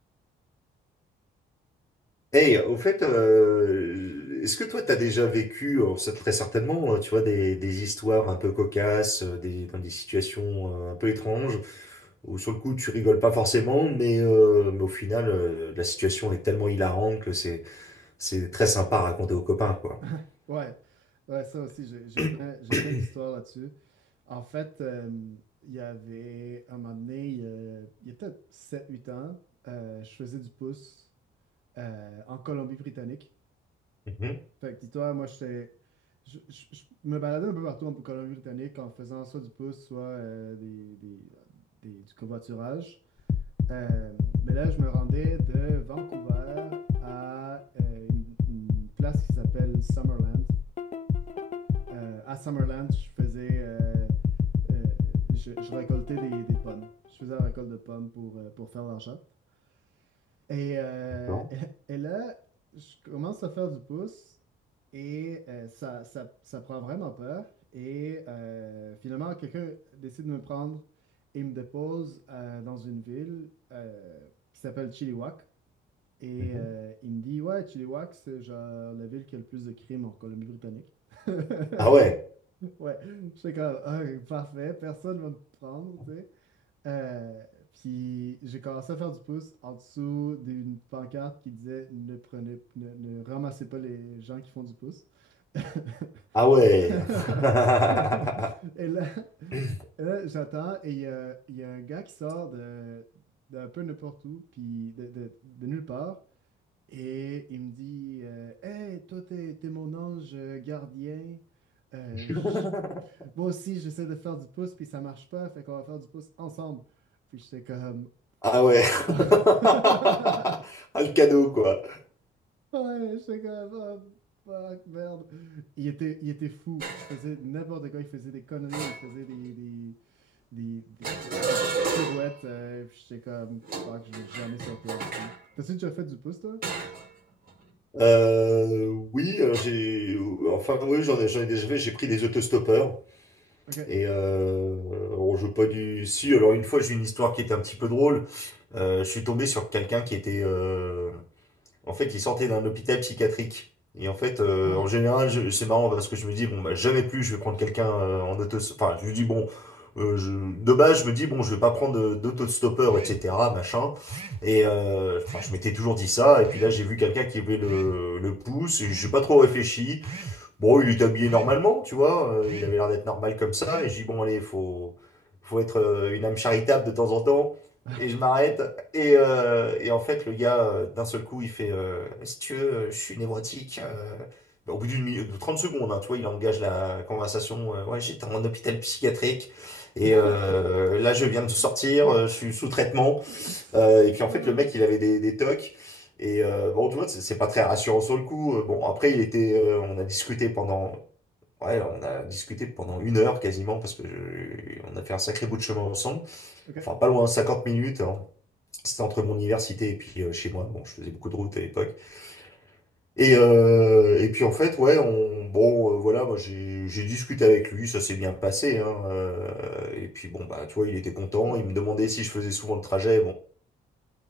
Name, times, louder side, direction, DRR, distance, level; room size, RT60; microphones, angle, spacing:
voice 1, 2.3-20.0 22.2-22.3 22.7-23.0 34.2-34.4 61.3-61.5 76.5-76.6 81.8-82.1 96.3-98.5 99.5-99.8 112.1-113.0 118.4-120.6 120.9-122.0 137.9-142.9 143.9-151.2 151.9-153.6 153.9-174.9 175.4-177.5 178.0-184.3 184.7-201.0 201.6-206.5 206.9-208.2 208.8-212.5 213.2-223.3, left 1 dB, 15° left, 2 dB, 2.5 m, -24 dB
voice 2, 20.0-29.4 29.6-31.0 31.7-33.2 34.6-35.7 36.3-41.4 41.8-43.0 43.7-50.5 51.9-54.1 54.6-59.2 60.5-62.3 62.7-64.4 64.9-70.8 71.3-74.3 74.6-75.3 76.2-80.8 81.1-81.9 82.6-86.3 86.8-96.2 96.8-103.0 103.5-106.2 106.9-111.4 111.9-112.7 113.3-116.8 117.3-118.1 119.1-119.3 119.7-120.5 122.7-124.1 124.5-136.6 143.7-143.9 154.6-154.9 157.6-157.7 177.9-178.5 190.0-190.6 190.9-191.1 191.6-191.7 192.0-192.4 193.3-193.7 194.2-194.7 206.7-206.9 221.5-221.9, right 8 dB, 70° right, 2 dB, 1.1 m, -36 dB
sound 1, 43.3-47.3 47.8-52.0 52.6-56.8 57.4-57.5, left 7 dB, 35° left, 0.5 m, -27 dB
sound 2, 126.8-127.2 128.7-129.5 131.0-132.4 133.6-135.4 136.6-137.1 137.5-137.7 139.5-139.6, right 4 dB, 45° right, 2.7 m, -32 dB
sound 3, 162.9-163.3 164.1-164.5 165.3-165.6 166.5-166.8 167.6-168.0 168.8-169.2 170.0-170.4 171.2-171.6 172.4-172.8 173.6-174.0, right 5 dB, 30° right, 0.7 m, -36 dB
11.0 x 3.8 x 5.1 m, 0.43 s
cardioid pair, 90°, 20 cm